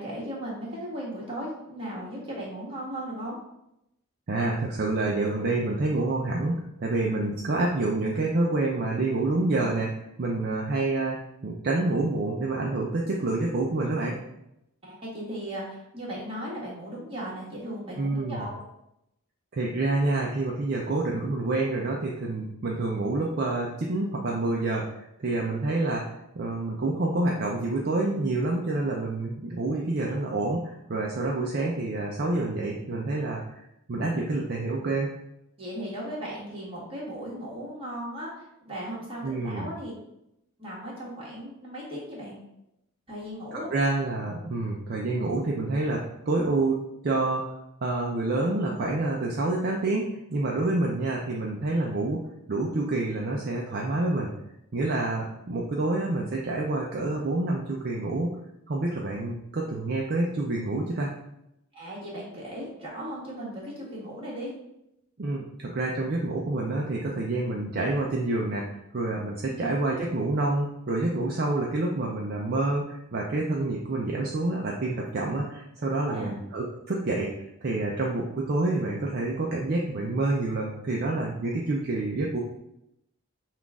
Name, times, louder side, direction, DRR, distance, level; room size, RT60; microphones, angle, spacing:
voice 1, 0.0-3.4 14.8-18.6 35.6-39.9 40.6-42.4 43.1-43.7 50.3-50.4 61.7-64.5 69.5-69.7 76.0-76.4, equal, 25° right, -6 dB, 1.5 m, -37 dB
voice 2, 4.3-14.2 18.0-18.5 19.5-26.0 26.3-35.1 39.2-39.7 43.5-47.5 47.8-54.3 54.7-58.3 58.7-61.1 65.2-82.4, right 2 dB, 45° right, -2 dB, 0.5 m, -28 dB
5.8 x 2.4 x 3.5 m, 0.84 s
head